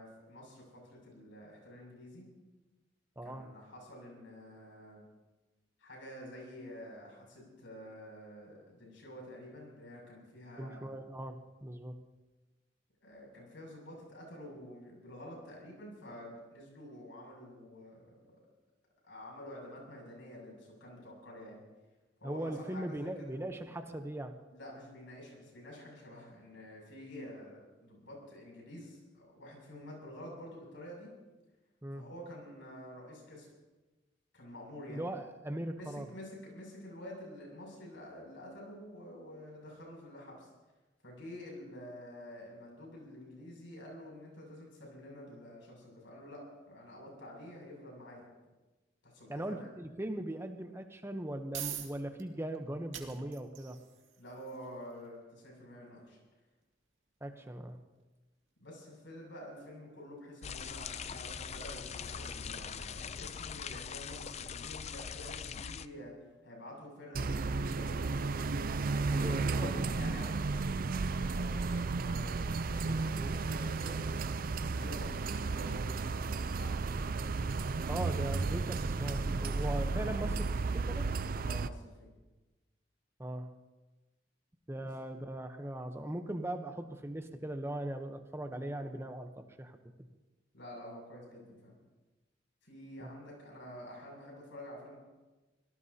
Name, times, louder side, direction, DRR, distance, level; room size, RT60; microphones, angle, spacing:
voice 1, 0.0-2.3 3.2-5.0 5.8-10.9 13.0-18.1 19.0-21.6 22.2-23.3 24.5-31.1 31.9-33.5 34.3-35.1 35.8-40.5 41.0-48.3 49.0-49.7 54.2-56.2 58.6-68.1 68.8-76.0 76.5-76.9 81.4-82.1 84.8-84.9 90.5-91.7 92.6-95.0, left 1 dB, 85° left, -1 dB, 7.1 m, -49 dB
voice 2, 3.2-3.5 10.6-12.0 22.2-24.4 31.8-32.0 34.9-36.1 49.3-53.8 57.2-57.8 69.1-70.0 73.2-73.3 77.9-81.1 83.2-83.5 84.7-89.8 93.0-93.2, right 1 dB, 15° right, 6 dB, 0.8 m, -39 dB
sound 1, 51.1-65.9, right 10 dB, 85° right, 2.1 m, -52 dB
sound 2, 60.4-65.9, left 6 dB, 35° left, 0.4 m, -42 dB
sound 3, 67.1-81.7, right 3 dB, 50° right, 0.5 m, -33 dB
25.0 x 18.0 x 2.8 m, 1.2 s
head